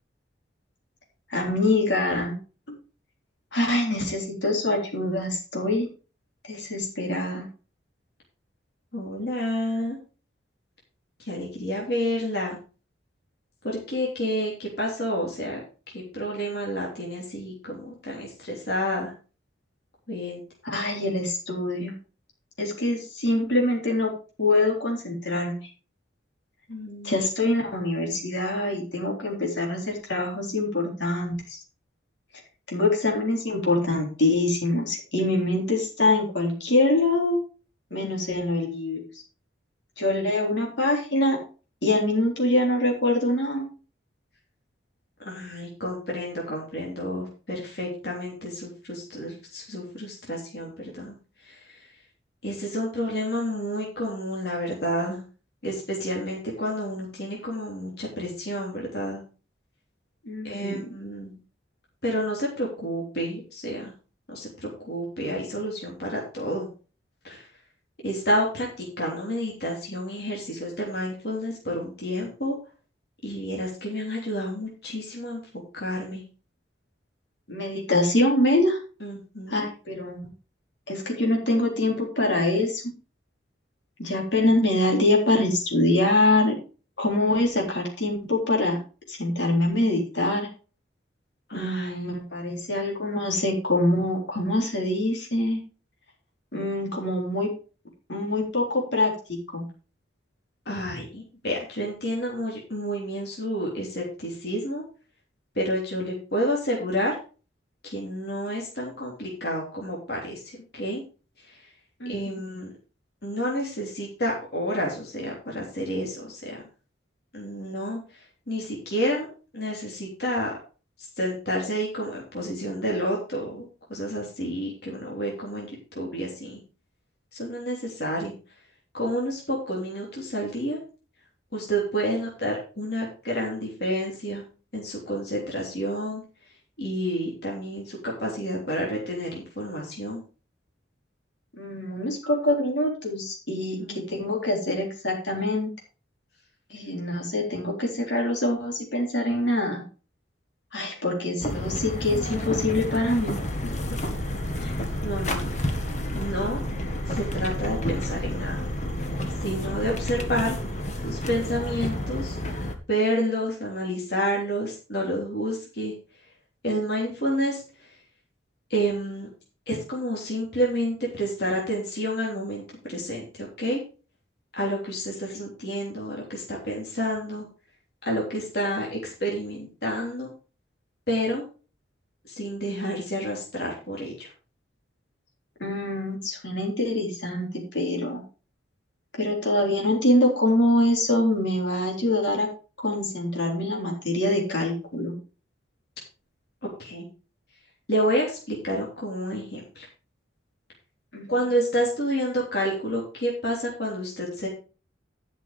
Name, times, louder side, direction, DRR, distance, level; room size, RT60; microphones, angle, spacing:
voice 1, 1.3-2.4 3.5-5.9 6.5-7.4 20.6-21.9 22.6-24.1 24.4-25.7 27.0-31.6 32.7-37.4 37.9-39.0 40.0-41.4 41.8-43.7 60.3-60.9 77.5-78.8 79.5-80.2 80.9-82.8 84.0-86.5 87.0-88.8 89.1-90.5 91.5-95.6 96.5-97.5 98.1-99.1 99.5-99.6 112.0-112.4 141.6-145.7 146.7-149.8 150.7-153.4 185.6-188.2 189.1-192.5 192.8-195.1 201.1-201.5, left 2 dB, 75° left, 0 dB, 3.8 m, -24 dB
voice 2, 8.9-10.0 11.3-12.6 13.6-15.6 15.9-19.1 20.1-20.4 26.7-27.3 38.0-38.1 45.2-51.2 51.4-51.8 52.4-55.2 55.6-59.2 60.4-61.4 62.0-63.9 64.3-66.7 67.2-67.5 68.0-72.6 73.2-75.4 75.7-76.2 79.0-79.7 91.5-91.9 100.6-104.8 105.5-107.1 107.8-111.0 111.4-111.7 112.1-112.7 113.2-116.6 117.3-119.3 119.5-120.5 121.0-126.6 127.3-128.3 128.9-130.8 131.5-134.4 134.7-136.2 136.8-140.2 143.8-144.0 153.6-154.0 154.5-154.7 155.0-155.5 156.1-156.6 157.1-158.6 159.0-159.1 159.4-160.6 161.0-162.4 162.9-165.9 166.6-167.9 168.7-169.3 169.7-172.6 172.9-173.8 174.5-177.5 178.0-180.3 181.1-181.4 182.2-184.3 196.8-197.1 197.9-199.8 201.3-204.5, equal, 55° left, -3 dB, 3.3 m, -29 dB
sound 1, 151.4-162.7, left 1 dB, 40° left, 1.7 m, -30 dB
12.5 x 6.4 x 5.1 m, 0.36 s
head